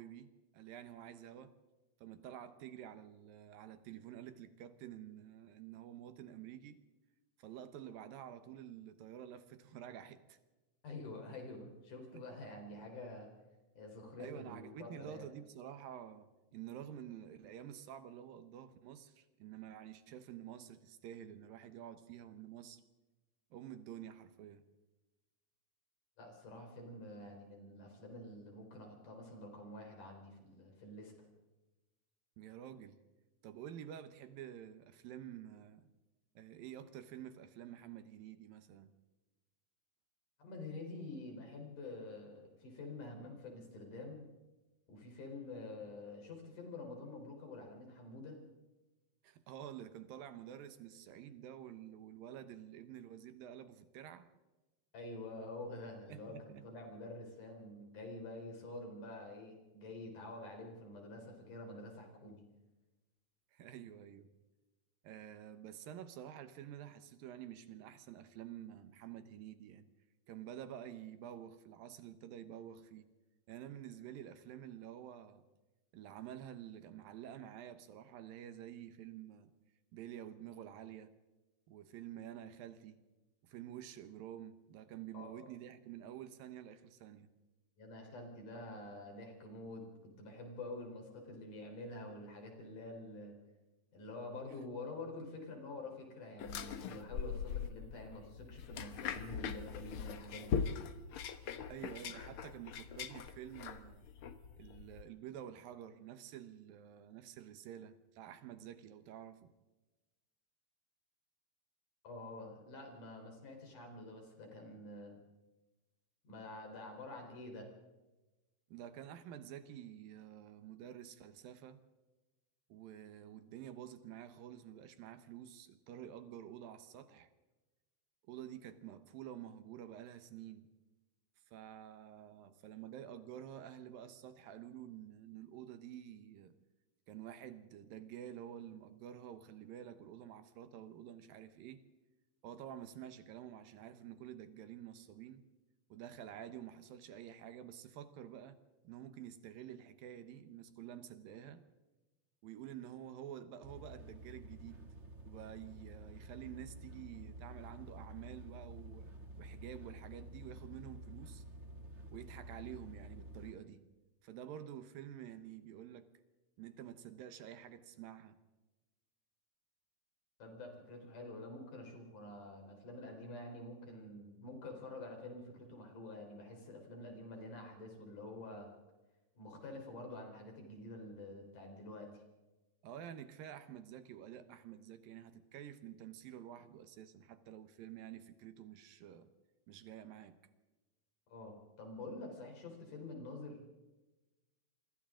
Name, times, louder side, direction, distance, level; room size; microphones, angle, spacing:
voice 1, 0.0-1.5 2.0-6.8 7.4-10.4 12.1-12.2 14.2-22.8 23.5-24.6 32.4-33.0 33.4-35.9 36.4-38.9 49.2-54.3 56.1-56.7 63.5-64.3 65.0-69.9 70.3-73.1 73.5-75.4 75.9-79.5 79.9-81.1 81.7-83.0 83.4-87.3 101.7-104.1 104.6-109.5 118.7-121.8 122.7-127.3 128.3-130.7 131.5-136.5 137.1-141.8 142.4-145.4 145.9-148.6 148.8-151.6 152.4-154.8 155.2-159.1 159.4-161.4 162.1-163.8 164.2-166.1 166.6-168.4 182.8-189.3 189.7-190.4, right 10 dB, 80° right, 2.9 m, -50 dB
voice 2, 10.8-13.3 13.8-15.3 26.2-31.3 40.4-44.2 44.9-48.4 54.9-62.4 85.1-85.5 87.8-93.3 93.9-100.6 112.0-115.2 116.2-117.7 170.4-178.7 179.4-182.2 191.3-193.6, left 2 dB, 60° left, 5.4 m, -48 dB
sound 1, 96.4-105.0, left 7 dB, 80° left, 1.2 m, -41 dB
sound 2, 153.6-163.5, right 1 dB, 40° right, 1.0 m, -51 dB
28.0 x 24.0 x 3.8 m
omnidirectional pair, 4.0 m